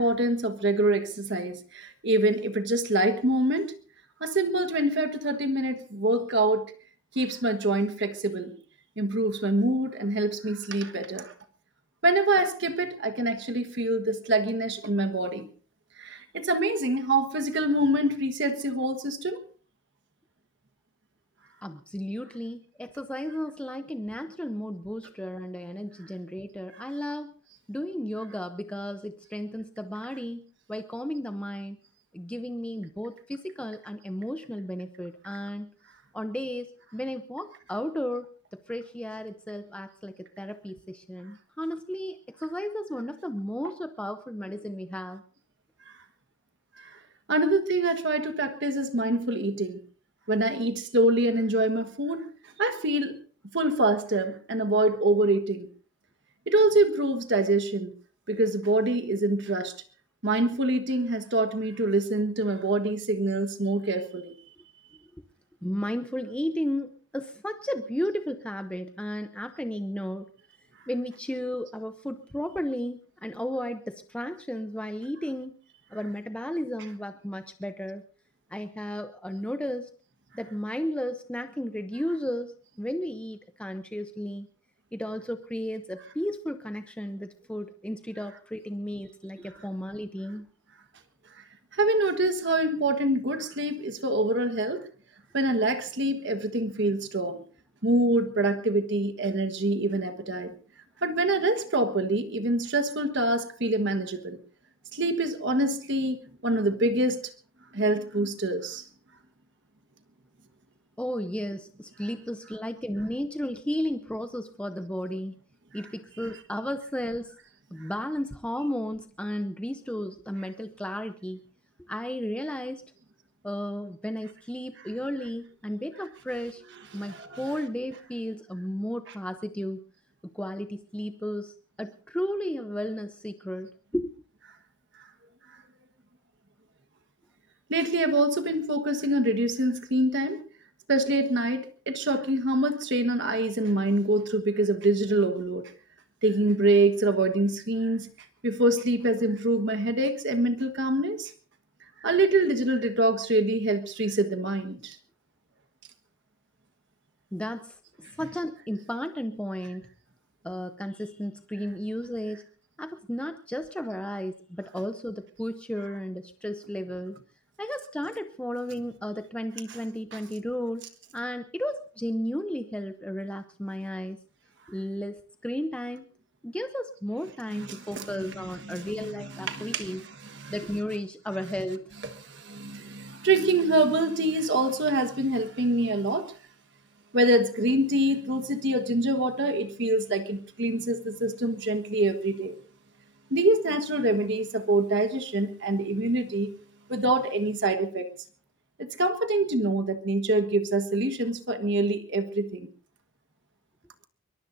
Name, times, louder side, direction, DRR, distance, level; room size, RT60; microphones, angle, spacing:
voice 1, 0.0-3.7 4.2-6.7 7.1-8.5 9.0-11.3 12.0-15.4 16.0-19.4 46.8-47.0 47.3-49.8 50.3-52.3 52.6-53.1 53.5-55.7 56.5-57.9 58.3-59.7 60.2-64.3 91.7-94.8 95.3-97.4 97.8-100.5 101.0-104.4 104.9-106.2 106.4-107.2 107.7-108.8 127.0-127.4 137.7-140.4 140.9-145.6 146.2-148.1 148.4-151.3 152.0-155.0 170.1-170.2 177.5-178.0 178.7-180.5 182.3-186.3 187.1-192.5 193.3-196.5 196.9-198.1 198.8-202.7, right 2 dB, 55° right, 8 dB, 1.4 m, -25 dB
voice 2, 21.6-27.4 27.7-30.4 30.7-31.8 32.1-35.7 36.1-45.2 65.6-70.3 70.9-75.5 75.9-78.0 78.5-79.9 80.3-84.5 84.9-90.5 111.0-115.4 115.7-117.3 117.7-121.4 121.9-122.9 123.4-126.6 126.9-129.8 130.2-134.1 157.3-157.8 158.2-159.8 160.4-162.5 162.8-167.2 167.6-170.9 171.1-174.2 174.7-176.1 176.4-180.0 180.5-181.9, equal, 5° left, 7 dB, 0.7 m, -34 dB
23.0 x 22.0 x 2.7 m, 0.42 s
head